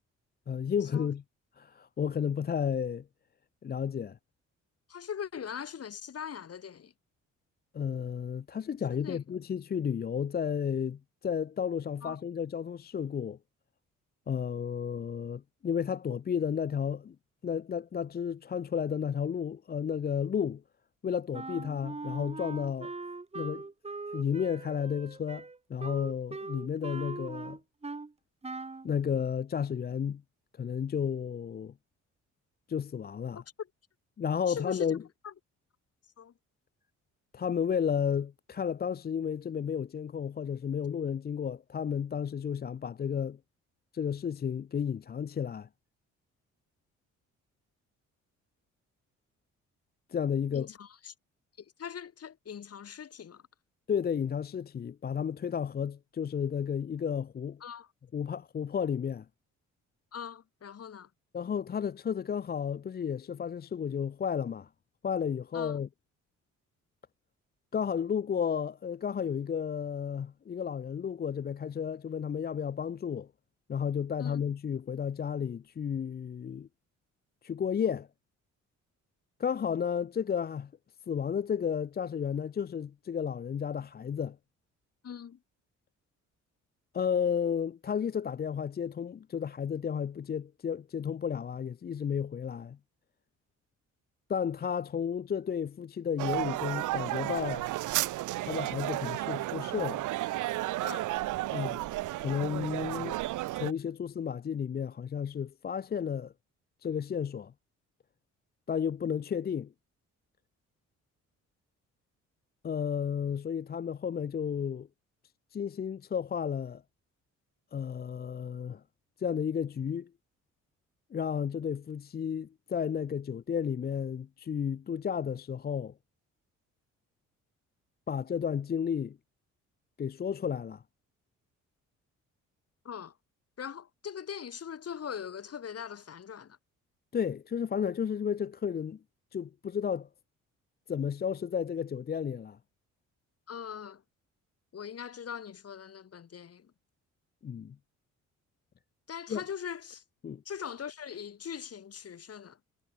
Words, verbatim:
呃，英文像我可能不太了解。它是个原来是本西班牙的电影，呃，它是讲一对就是那个夫妻去旅游，在在道路上发生一个交通事故。呃，因为他躲避的那条那那那只穿出来的那条路，呃，那个路，为了躲避它，然后撞到那个迎面开来的一个车，然后里面的那个那个驾驶员可能就就死亡了。然后是不是叫他们说他们为了看了当时因为这边没有监控或者是没有路人经过，他们当时就想把这个这个事情给隐藏起来，这样的一个隐藏尸体？它是它隐藏尸体吗？对对，隐藏尸体，把他们推到河，就是那个一个湖啊湖泊湖泊里面。啊，然后呢？然后他的车子刚好不是也是发生事故就坏了嘛，坏了以嗯后刚好路过，呃，刚好有一个一个老人路过这边开车，就问他们要不要帮助，然后就带他嗯们去回到家里去去过夜。刚好呢，这个死亡的这个驾驶员呢，就是这个老人家的孩子。嗯嗯，他一直打电话接通，就是孩子电话不接接接通不了啊，也是一直没有回来。但他从这对夫妻的言语中感觉到，他的孩子可能是出事了。啊，可能从一些蛛丝马迹里面，好像是发现了这个线索，但又不能确定。呃，所以他们后面就精心策划了，呃，这样的一个局，让这对夫妻在那个酒店里面去度假的时候，把这段经历给说出来了。嗯，然后这个电影是不是最后有一个特别大的反转呢？对，就是反正就是因为这客人就不知道怎么消失在这个酒店里了。呃，我应该知道你说的那本电影，嗯，但是它那就是嗯，这种就是以剧情取胜的。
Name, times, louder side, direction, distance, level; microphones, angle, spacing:
voice 1, 0.5-1.2 1.6-3.1 3.6-4.2 7.7-13.4 14.3-17.2 17.4-20.6 21.0-22.9 23.3-23.7 24.1-27.6 28.8-30.2 30.5-31.7 32.7-33.4 34.2-35.0 37.3-43.4 43.9-45.7 50.1-50.7 53.9-57.6 58.1-59.3 61.3-64.7 65.0-65.9 67.7-73.3 73.7-76.7 77.4-78.1 79.4-80.7 81.1-84.4 86.9-92.8 94.3-97.6 98.4-100.1 101.5-101.8 102.2-103.2 103.5-106.3 106.8-107.5 108.7-109.7 112.6-114.9 115.5-116.8 117.7-118.8 119.2-120.1 121.1-125.9 128.1-129.2 130.0-130.8 137.1-139.0 139.3-140.1 140.9-142.6 147.4-147.8 149.3-149.4 150.2-150.4, left 7 dB, 30° left, 0.6 m, -32 dB
voice 2, 4.9-6.9 8.9-9.2 12.0-12.2 33.6-33.7 34.5-34.9 35.2-35.3 36.2-36.3 50.5-51.1 51.6-53.4 57.6-57.9 60.1-61.1 65.5-65.8 74.2-74.4 85.0-85.4 100.8-101.1 132.8-133.1 133.6-136.6 143.5-144.0 144.7-146.7 149.1-150.0 150.4-152.6, left 8 dB, 50° left, 4.9 m, -41 dB
Wind instrument woodwind instrument, 21.3-28.1 28.4-28.9, right 3 dB, 20° right, 2.0 m, -40 dB
sound 1, 96.2-103.7, right 16 dB, 80° right, 0.9 m, -33 dB
cardioid pair, 90°, 30 cm